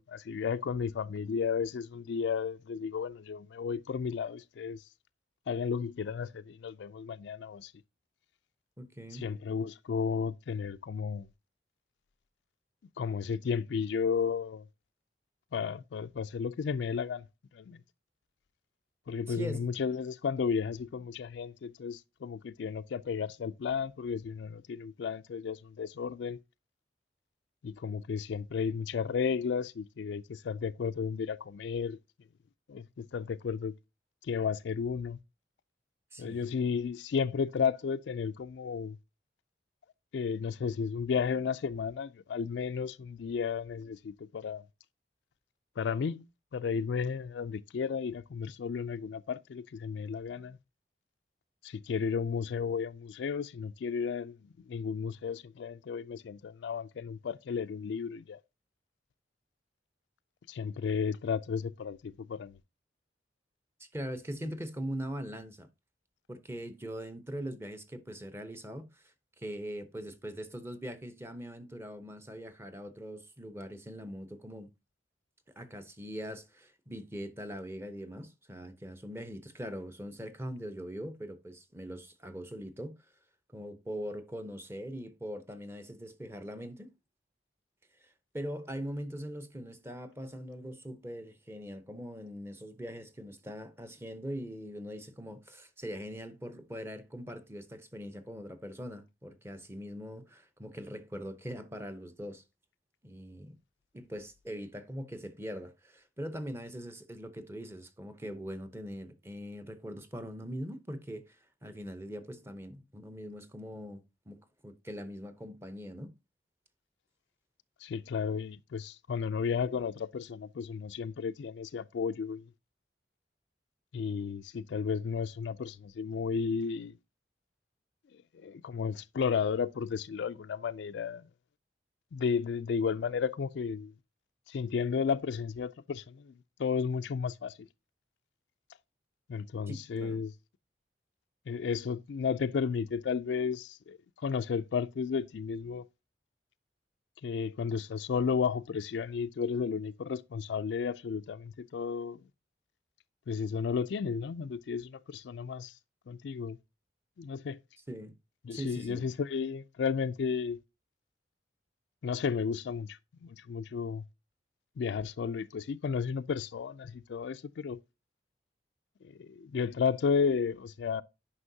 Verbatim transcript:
Así viaje con mi familia, a veces un día les digo, bueno, yo me voy por mi lado y ustedes hagan lo que quieran hacer y nos vemos mañana o así. Ok. Siempre busco tener como, como ese tiempillo para hacer lo que se me dé la gana, realmente. Porque pues Sí uno es, muchas veces cuando viaja así con mucha gente, entonces como que tiene uno que apegarse al plan, porque si uno no tiene un plan, entonces ya es un desorden. Y como que siempre hay muchas reglas y que hay que estar de acuerdo dónde ir a comer, que hay que estar de acuerdo qué va a hacer uno. Entonces yo sí. sí siempre trato de tener como, eh, no sé si es un viaje de una semana, yo al menos un día necesito para, para mí, para irme a donde quiera, ir a comer solo en alguna parte, lo que se me dé la gana. Si quiero ir a un museo, voy a un museo. Si no quiero ir a ningún museo, simplemente voy y me siento en una banca en un parque a leer un libro y ya. Siempre trato de separar tiempo para mí. Sí, claro, es que siento que es como una balanza, porque yo dentro de los viajes que pues he realizado, que pues después de estos dos viajes ya me he aventurado más a viajar a otros lugares en la moto como a Casillas, Villeta, La Vega y demás. O sea, ya son viajecitos, claro, son cerca donde yo vivo, pero pues me los hago solito, como por conocer y por también a veces despejar la mente. Pero hay momentos en los que uno está pasando algo súper genial, como en esos viajes que uno está haciendo y uno dice como sería genial por poder haber compartido esta experiencia con otra persona, porque así mismo como que el recuerdo queda para los dos y, y pues evita como que se pierda. Pero también a veces es, es lo que tú dices, es como que bueno tener eh, recuerdos para uno mismo, porque al final del día pues también uno mismo es como, como que la misma compañía, ¿no? Sí, claro, y pues cuando uno viaja con otra persona, pues uno siempre tiene ese apoyo y, y si tal vez no es una persona así muy eh, como exploradora, por decirlo de alguna manera, de, de, de igual manera como que sintiendo la presencia de otra persona, todo es mucho más fácil. Sí, claro. Entonces, e- eso no te permite tal vez eh, conocer partes de ti mismo que cuando estás solo bajo presión y tú eres el único responsable de absolutamente todo, pues eso no lo tienes, ¿no? Cuando tienes una persona más contigo, no sé, Sí, yo sí, sí, sí, yo sí sí. soy realmente, no sé, me gusta mucho, mucho, mucho viajar solo y pues sí, conoce uno personas y todo eso, pero eh, yo trato de, o sea,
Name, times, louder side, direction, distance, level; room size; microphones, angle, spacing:
voice 1, 0.0-4.8 5.5-7.7 9.1-11.3 13.0-14.6 15.5-17.3 17.5-17.8 19.1-26.4 27.6-32.0 32.7-33.7 34.2-35.2 36.2-39.0 40.1-44.6 45.8-46.2 46.5-50.6 51.6-54.4 54.7-58.4 60.5-62.6 117.8-122.5 123.9-127.0 128.1-131.3 132.1-133.9 134.5-137.7 139.3-140.3 141.5-145.8 147.2-152.3 153.3-155.7 156.1-156.6 157.2-157.6 158.4-160.6 162.0-164.0 164.8-167.8 169.0-171.0, left 6 dB, 70° left, 0.3 m, -33 dB
voice 2, 8.8-9.3 19.3-19.6 36.1-36.4 63.8-65.7 66.3-74.7 75.6-83.0 83.5-86.9 88.0-102.4 103.0-103.6 103.9-116.1 139.7-140.2 157.9-158.1 158.5-159.0, equal, 15° right, 0.7 m, -42 dB
9.7 x 5.3 x 2.7 m
head